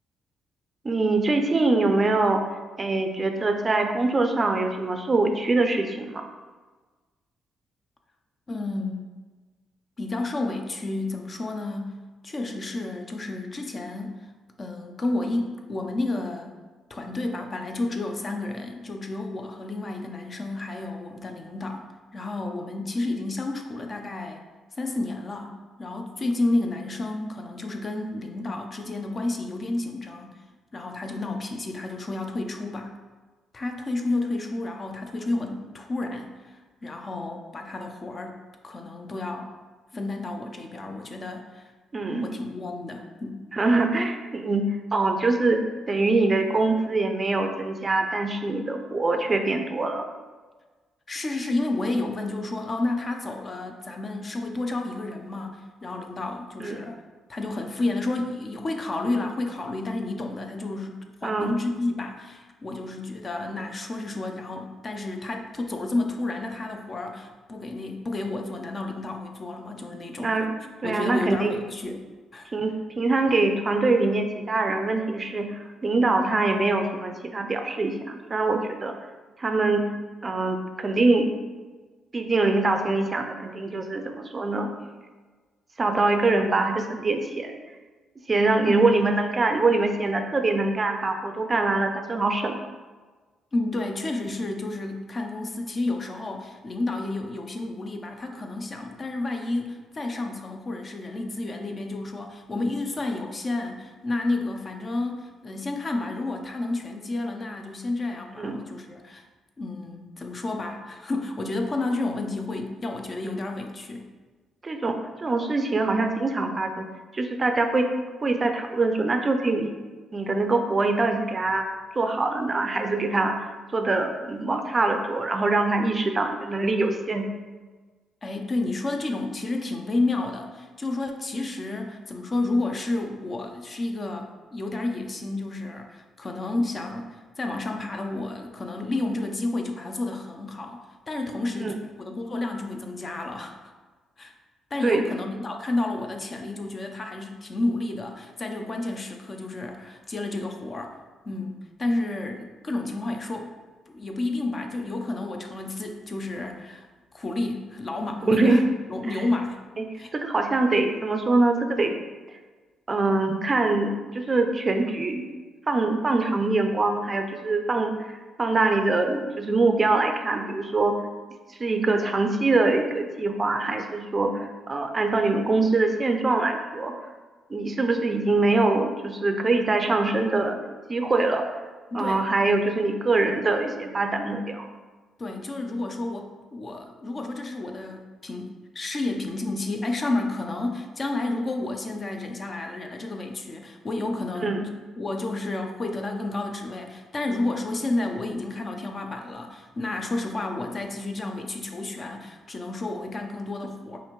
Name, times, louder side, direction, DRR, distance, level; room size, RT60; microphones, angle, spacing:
voice 1, 0.8-2.4 2.8-6.2 41.9-42.3 43.5-45.6 45.9-50.0 56.6-56.8 61.2-61.5 70.2-70.5 70.8-71.6 71.9-72.0 72.5-78.9 79.4-79.9 80.2-81.3 82.1-84.7 85.8-87.6 88.3-92.6 108.4-108.6 114.6-116.9 117.1-117.9 118.2-119.7 120.1-121.6 121.9-123.4 123.7-127.3 141.6-141.7 144.8-145.0 158.3-158.7 159.1-159.2 159.8-159.9 160.1-161.9 162.9-165.2 165.7-170.9 171.6-176.9 177.5-180.6 180.9-181.4 181.9-184.6 194.4-194.6, right 3 dB, 30° right, 5 dB, 0.5 m, -24 dB
voice 2, 8.5-9.1 10.0-14.2 14.6-16.6 16.9-21.9 22.1-24.4 24.8-30.4 30.7-32.9 33.5-38.4 38.6-39.5 39.9-41.7 42.2-43.4 51.1-57.0 57.3-70.4 70.8-72.0 72.3-72.5 88.7-88.9 93.5-109.2 109.6-114.1 128.2-143.5 144.2-144.3 144.7-151.0 151.3-153.5 153.9-156.9 157.1-159.6 160.0-160.1 181.9-182.3 185.2-194.6 195.0-204.0, left 2 dB, 35° left, 4 dB, 0.5 m, -31 dB
5.6 x 2.5 x 3.1 m, 1.3 s
cardioid pair, 90°, 0 cm